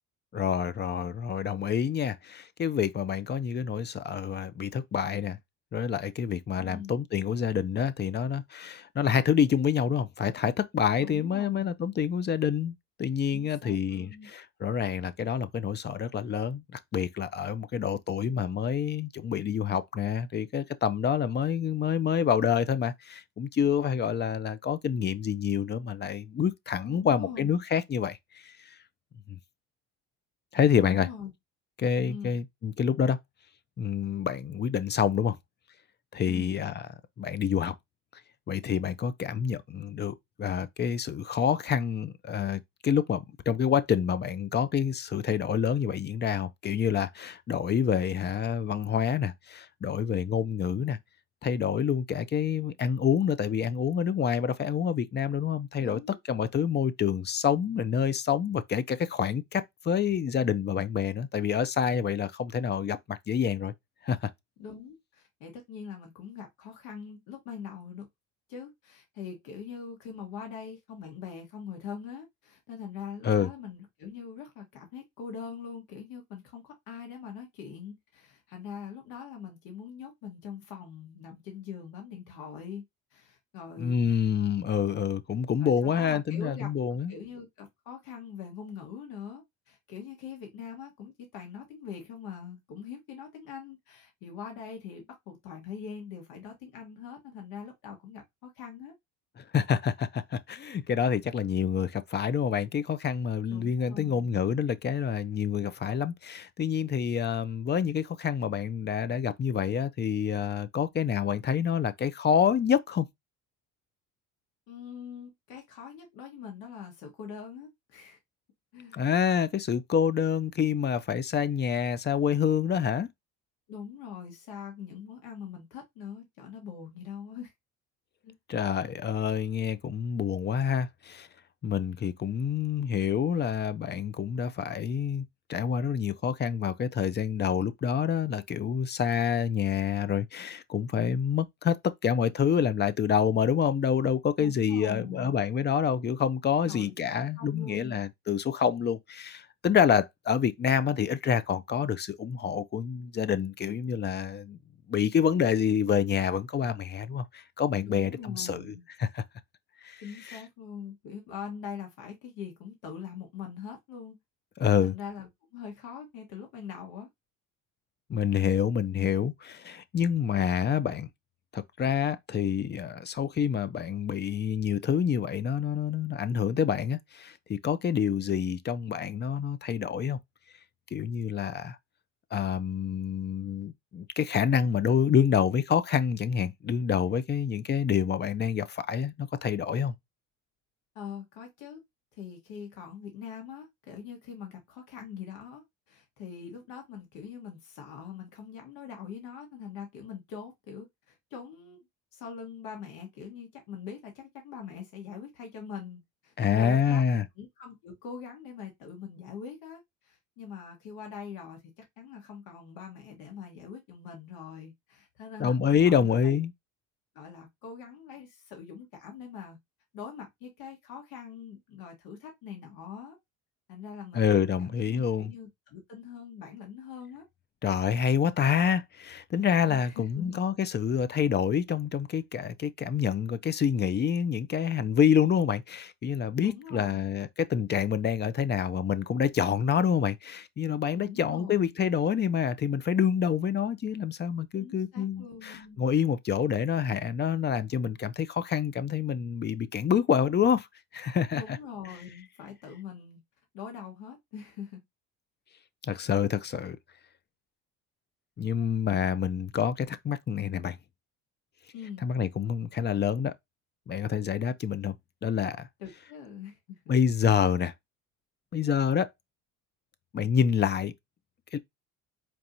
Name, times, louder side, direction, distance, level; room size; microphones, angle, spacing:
voice 1, 0.3-5.4 5.7-28.2 28.4-28.5 29.3-29.4 30.5-31.1 31.8-33.2 33.8-35.4 36.1-36.7 37.2-37.7 38.5-51.0 51.4-56.0 56.3-63.7 64.0-64.3 73.2-73.5 83.8-87.1 99.4-113.1 118.9-123.1 128.5-131.3 131.6-154.6 154.9-158.7 159.0-159.2 159.8-160.4 164.6-165.0 168.1-171.1 171.5-180.2 180.9-181.8 182.3-189.9 206.4-207.3 215.4-216.5 224.1-225.3 227.6-250.7 250.9-251.6 255.9-256.8 258.4-260.8 262.0-263.3 263.9-265.0 265.2-265.7 266.9-267.7 268.5-269.1 270.1-270.9 271.5-271.6, left 8 dB, 30° left, 0.5 m, -27 dB
voice 2, 6.6-6.9 11.0-11.7 13.3-14.3 26.8-27.5 30.8-31.3 32.1-32.4 36.3-36.5 55.8-56.2 64.6-68.1 68.5-82.8 83.1-84.3 85.6-86.7 87.1-98.9 103.5-104.3 114.7-118.2 118.7-119.0 123.7-127.5 128.2-128.3 144.4-145.3 146.6-148.0 157.8-158.8 160.0-164.2 164.8-167.1 190.9-191.8 192.2-201.8 202.1-211.6 212.0-216.4 217.1-219.6 219.9-223.2 223.7-227.3 229.7-230.4 236.4-237.1 240.9-241.7 244.5-245.8 251.3-253.2 253.5-254.8 261.7-262.0 265.8-266.6, left 7 dB, 75° left, 1.4 m, -43 dB
4.5 x 2.9 x 2.6 m
supercardioid pair, 85°, 36 cm